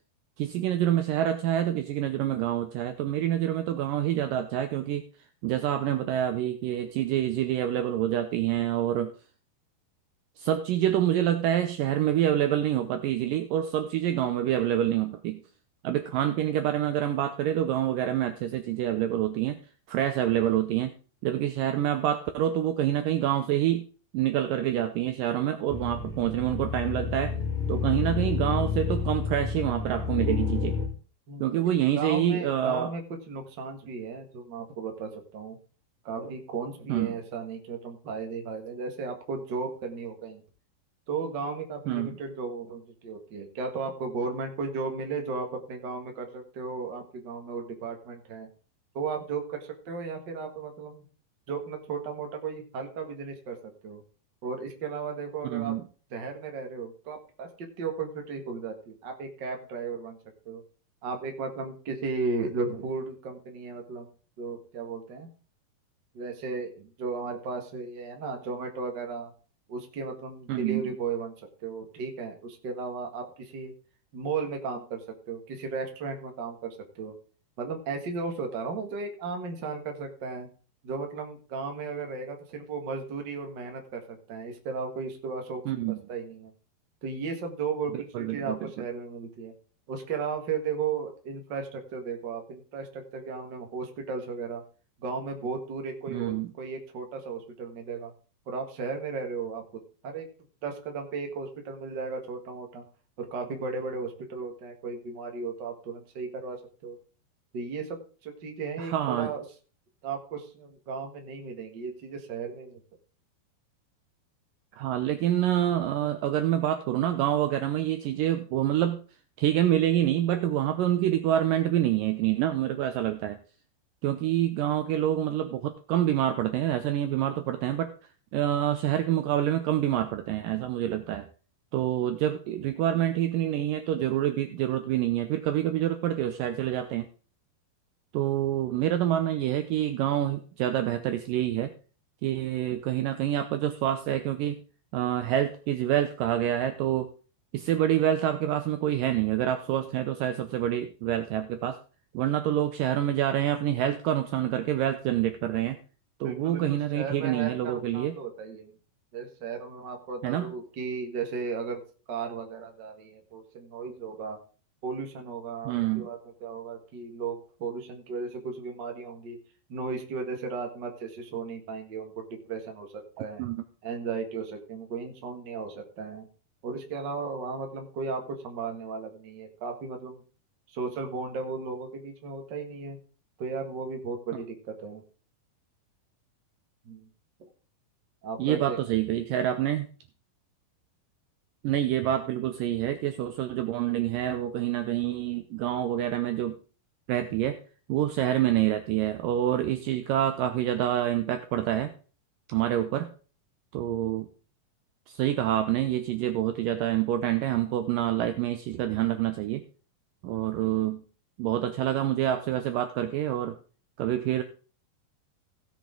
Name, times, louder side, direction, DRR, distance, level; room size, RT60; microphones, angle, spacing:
voice 1, 0.4-5.0 5.4-9.1 10.4-15.4 15.8-19.6 19.9-20.9 21.2-23.8 24.1-27.4 27.7-30.8 31.4-32.9 36.9-37.2 41.9-42.2 55.4-55.8 70.5-70.8 85.7-86.0 87.9-88.7 96.1-96.5 108.8-109.3 114.8-119.0 119.4-123.4 124.0-127.9 128.3-131.3 131.7-137.1 138.1-141.7 142.2-144.6 144.9-147.1 147.5-151.8 152.1-155.8 156.2-158.1 160.2-160.5 165.6-166.1 173.4-173.6 188.4-189.9 191.6-196.6 197.1-197.6 197.9-201.9 202.5-203.1 203.7-204.3 205.1-209.6 210.2-211.0 211.4-213.6 214.0-214.4, right 12 dB, 80° right, 9 dB, 2.1 m, -27 dB
sound 1, 25.7-30.8, left 6 dB, ahead, 2.7 m, -30 dB
voice 2, 31.3-35.6 36.0-40.4 41.1-48.5 48.9-51.0 51.5-53.6 53.8-54.0 54.4-55.7 56.1-60.2 60.4-60.6 61.0-64.1 64.4-65.3 66.1-69.3 69.7-73.7 74.1-77.1 77.6-80.5 80.8-84.0 84.3-86.5 87.0-89.5 89.9-94.6 95.0-98.1 98.5-100.3 100.6-102.8 103.2-107.0 107.5-109.4 110.0-112.8 156.2-158.7 159.1-161.8 162.1-164.4 164.8-169.4 169.7-173.5 173.8-176.3 176.6-180.2 180.7-183.0 183.4-185.0 186.8-187.1 187.4-187.5 188.2-188.8, right 4 dB, 45° right, 4 dB, 1.5 m, -35 dB
16.0 x 7.2 x 3.8 m, 0.38 s
omnidirectional pair, 4.5 m